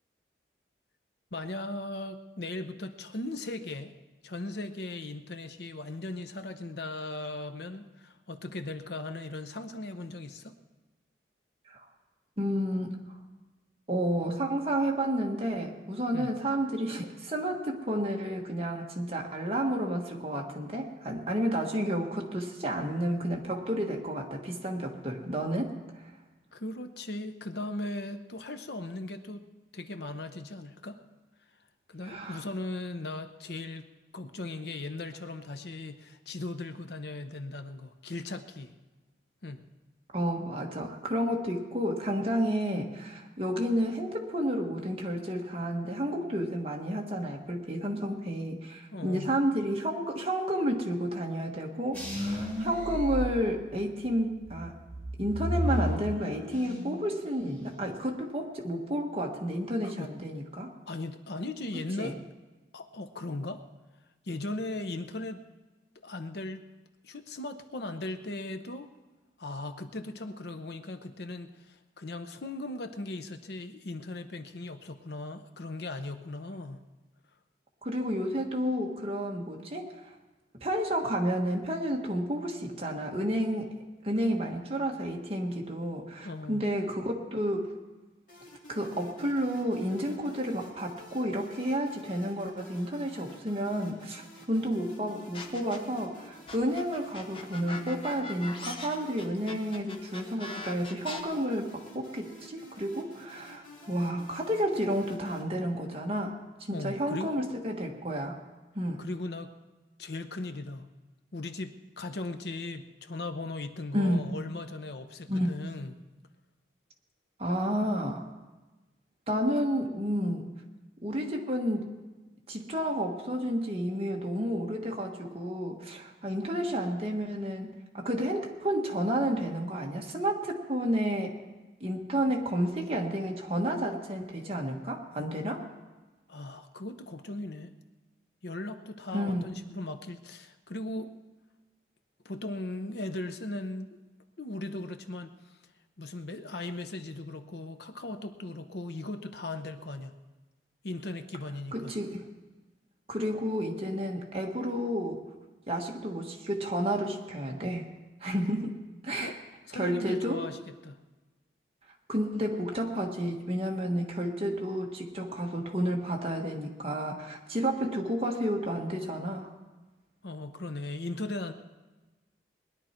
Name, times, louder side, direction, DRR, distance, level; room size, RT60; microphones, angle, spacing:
voice 1, 1.3-3.9 4.2-10.5 16.1-16.3 26.5-29.4 29.7-31.0 31.9-33.9 34.1-38.7 39.4-39.6 48.9-49.4 59.8-60.1 60.9-62.2 62.7-63.6 64.2-65.5 66.0-66.7 67.0-68.9 69.4-76.8 86.2-86.6 106.7-107.4 109.0-109.5 110.0-110.9 111.3-116.0 136.3-137.7 138.4-141.1 142.2-144.0 144.4-145.6 146.0-150.2 150.8-151.9 159.2-159.4 159.7-160.6 160.8-161.0 170.2-171.5, left 2 dB, 70° left, 8 dB, 0.8 m, -38 dB
voice 2, 12.4-13.2 13.9-25.7 32.0-32.4 40.1-54.8 55.2-60.7 62.0-62.1 77.8-79.9 80.6-83.7 84.0-87.8 88.7-106.4 106.7-108.4 108.7-109.1 113.9-114.2 115.3-115.5 117.4-118.3 119.3-120.5 121.0-121.9 122.5-131.4 131.8-135.6 139.1-139.4 151.7-152.3 153.1-155.3 155.7-157.9 158.2-159.3 159.7-160.4 162.1-169.5, equal, 35° right, 0 dB, 1.5 m, -31 dB
sound 1, 51.9-54.0 54.4-57.0 57.3-57.9, equal, 10° left, 4.0 m, -33 dB
sound 2, 88.3-105.4, left 1 dB, 50° left, 2.9 m, -52 dB
sound 3, 95.3-96.0 96.5-101.2, left 3 dB, 30° left, 1.0 m, -40 dB
20.5 x 11.0 x 4.4 m, 1.2 s
head